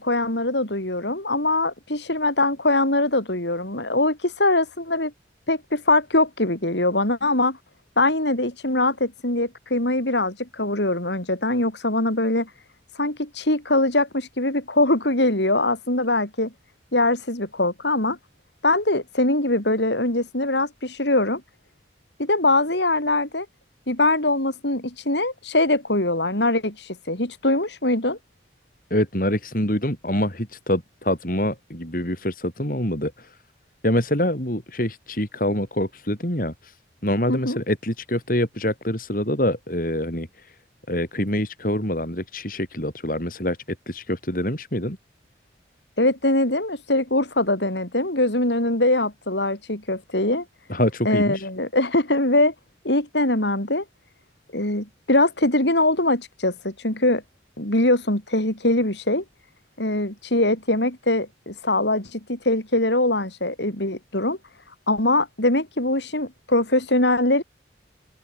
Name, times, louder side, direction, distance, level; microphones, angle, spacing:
voice 1, 0.0-5.1 5.5-7.6 8.0-12.5 13.0-16.5 16.9-18.2 18.6-21.4 22.2-23.5 23.9-28.2 37.3-37.6 46.0-50.4 51.0-52.5 52.8-53.8 54.5-57.2 57.6-59.2 59.8-64.4 64.9-67.4, left 2 dB, 75° left, 6.8 m, -22 dB
voice 2, 28.9-33.3 33.8-36.7 37.0-40.3 40.9-43.6 43.9-45.0 50.7-51.4, left 1 dB, 50° left, 6.5 m, -25 dB
head